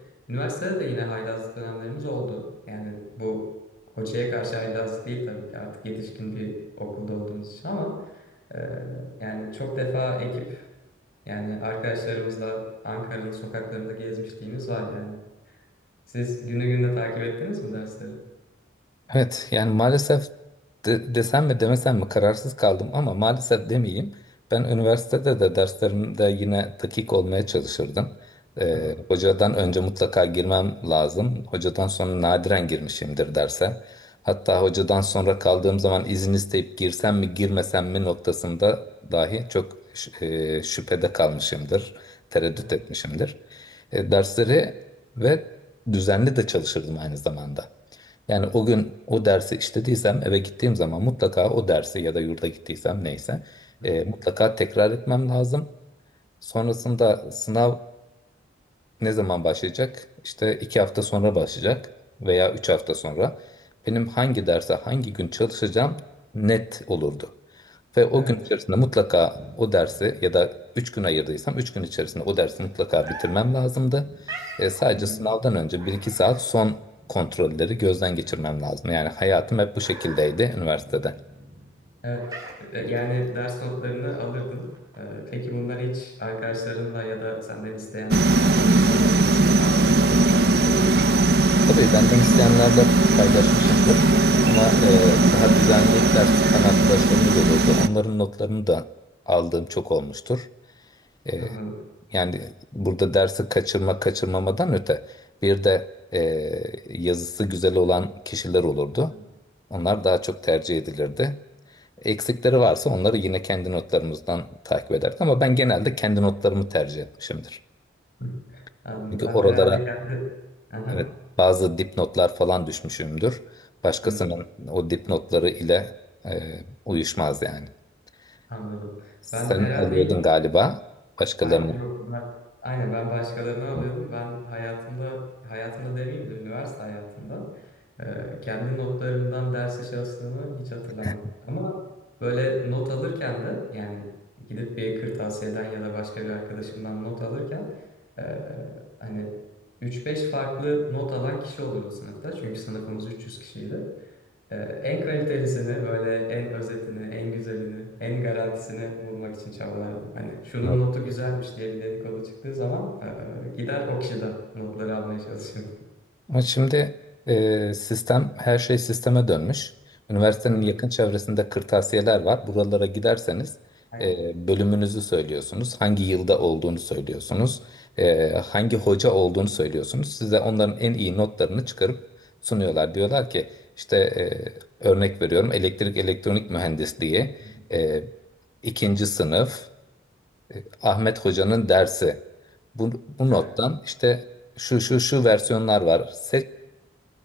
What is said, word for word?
Üniversitede de yine haylazlık dönemlerimiz oldu. Yani bu hocaya karşı haylazlık değil tabii ki, artık yetişkin bir okulda olduğumuz için, ama e, yani çok defa ekip, yani arkadaşlarımızla Ankara'nın sokaklarında gezmişliğimiz var yani. Siz günü gününe takip ettiniz mi dersleri? Evet, yani maalesef de- desem mi demesem mi kararsız kaldım ama maalesef demeyeyim. Ben üniversitede de derslerimde yine dakik olmaya çalışırdım. Hı Ee, hı. hocadan önce mutlaka girmem lazım. Hocadan sonra nadiren girmişimdir derse. Hatta hocadan sonra kaldığım zaman izin isteyip girsem mi girmesem mi noktasında dahi çok ş- e, şüphede kalmışımdır. Tereddüt etmişimdir. E, dersleri ve düzenli de çalışırdım aynı zamanda. Yani o gün o dersi işlediysem eve gittiğim zaman mutlaka o dersi ya da yurda gittiysem neyse Hı e, hı. mutlaka tekrar etmem lazım. Sonrasında sınav ne zaman başlayacak? İşte iki hafta sonra başlayacak veya üç hafta sonra. Benim hangi derse hangi gün çalışacağım net olurdu. Ve o gün Evet. içerisinde mutlaka o dersi ya da üç gün ayırdıysam üç gün içerisinde o dersi mutlaka bitirmem lazımdı. E, Hı sadece hı. sınavdan önce bir iki saat son kontrolleri gözden geçirmem lazım. Yani hayatım hep bu şekildeydi üniversitede. Evet. E, Yani ders notlarını alırdın. E, Peki bunları hiç arkadaşlarınla ya da senden isteyenlerle paylaşmış mıydın? Tabii benden isteyenlerle paylaşmışımdır. Ama e, daha düzenli ders tutan arkadaşlarımız olurdu. Onların notlarını da aldığım çok olmuştur. E, Hı hı. Yani burada dersi kaçırma kaçırmamadan öte bir de e, yazısı güzel olan kişiler olurdu. Onlar daha çok tercih edilirdi. Eksikleri varsa onları yine kendi notlarımızdan takip ederdik ama ben genelde kendi notlarımı tercih etmişimdir. Hı. Anladım. Çünkü Ben bayağı oralara dikkatli. Aha. evet bazı dipnotlar falan düşmüşümdür. Hı hı. Başkasının o dipnotları ile e, uyuşmaz yani. Anladım. Ben Sen herhalde alıyordun ilk galiba Aynen başkalarının. yok ben aynen ben başkalarını alıyordum. Ben hayatımda hayatımda demeyeyim de üniversite hayatımda e, kendi notlarımdan derse çalıştığımı hiç hatırlamam. Ama böyle not alırken de, yani gidip bir kırtasiyeden ya da başka bir arkadaşımdan not alırken e, hani üç beş farklı not alan kişi olurdu sınıfta. Çünkü sınıfımız üç yüz kişiydi. Ee, en kalitelisini, böyle en özetini, en güzelini, en garantisini bulmak için çabalardım. Hani şunun Not. notu güzelmiş diye bir dedikodu çıktığı zaman e, gider o kişiden notları almaya çalışırdım. Ama şimdi e, sistem her şey sisteme dönmüş. Hı Üniversitenin hı. yakın çevresinde kırtasiyeler var. Buralara giderseniz Aynen. e, bölümünüzü söylüyorsunuz. Hangi yılda olduğunu söylüyorsunuz. e, hangi hoca olduğunu söylüyorsunuz. Size onların en iyi notlarını çıkarıp sunuyorlar. Diyorlar ki işte e, örnek veriyorum elektrik elektronik mühendisliği e, ikinci sınıf Ahmet Hoca'nın dersi. Bu, bu Evet. nottan işte şu şu şu versiyonlar var. Seç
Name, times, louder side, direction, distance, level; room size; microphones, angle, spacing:
voice 1, 0.3-3.4 4.0-8.2 8.5-10.6 11.3-15.2 16.1-18.2 28.7-28.8 42.6-42.7 53.8-54.1 68.1-68.3 74.9-75.2 82.0-84.7 85.0-91.0 101.4-101.7 118.2-120.2 120.7-121.0 124.0-124.3 128.5-130.1 131.4-132.2 132.6-137.5 138.0-141.8 142.2-144.1 144.4-147.7 148.2-149.3 149.8-153.9 154.5-165.7 170.5-170.7 173.9-174.2 193.3-193.5, equal, 50° left, 7.2 m, -30 dB
voice 2, 19.1-20.3 20.8-24.1 24.5-28.1 28.6-44.7 45.2-45.5 45.9-47.7 48.3-55.7 56.4-57.8 59.0-61.8 62.2-63.4 63.9-66.0 66.3-67.3 67.9-76.8 77.1-81.2 91.6-94.1 94.5-98.9 99.3-100.5 101.3-101.6 102.1-105.0 105.4-109.1 109.7-111.4 112.0-117.6 119.1-119.8 120.9-121.1 121.4-123.4 123.8-125.9 126.2-127.7 129.5-130.8 131.2-131.8 133.7-133.9 141.0-141.1 160.6-160.8 166.3-166.9 167.3-169.7 170.1-173.5 174.0-182.0 182.4-183.5 183.8-184.5 184.8-187.4 187.7-188.1 188.6-189.7 190.5-192.2 192.8-194.2 194.6-196.4, left 1 dB, 20° left, 0.7 m, -23 dB
sound 1, 69.2-85.1, right 2 dB, 20° right, 5.9 m, -42 dB
sound 2, 88.1-97.9, right 2 dB, 55° right, 1.0 m, -18 dB
22.0 x 21.5 x 8.6 m
head